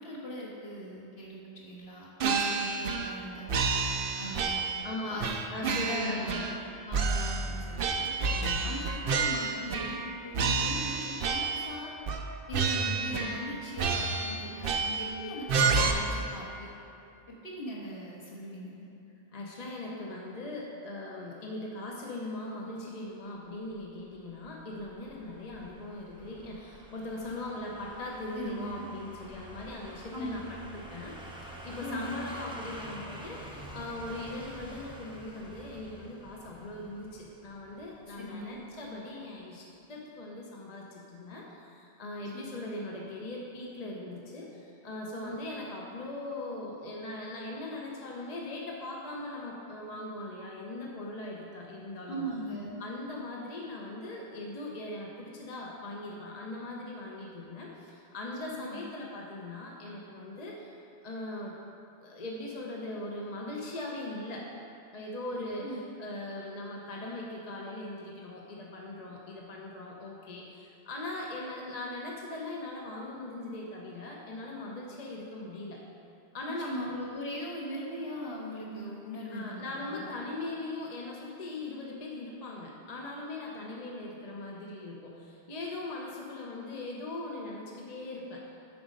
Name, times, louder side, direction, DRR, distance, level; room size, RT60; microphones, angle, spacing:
voice 1, 0.0-3.5 4.2-4.7 5.0-5.3 5.5-6.5 6.9-8.1 8.6-11.9 12.5-16.7 17.3-18.9 28.4-28.9 30.1-30.6 31.8-32.1 38.1-38.6 42.3-42.6 45.2-45.4 52.1-52.8 58.4-58.8 65.6-65.8 76.4-80.1, equal, 60° left, -6 dB, 1.8 m, -40 dB
sound 1, 2.2-3.2 3.5-4.9 5.2-6.6 6.9-10.1 10.3-11.7 12.1-12.3 12.5-13.5 13.8-15.1 15.5-15.9, right 4 dB, 60° right, 0.7 m, -29 dB
voice 2, 4.8-6.6 8.2-8.7 19.3-52.3 52.8-60.7 61.0-61.5 62.0-64.5 64.9-75.8 76.3-76.8 79.3-88.4, left 2 dB, 40° left, -2 dB, 0.8 m, -40 dB
sound 2, 23.7-38.6 39.0-39.1, right 1 dB, 5° right, 0.7 m, -48 dB
8.1 x 5.0 x 5.2 m, 2.7 s
omnidirectional pair, 1.2 m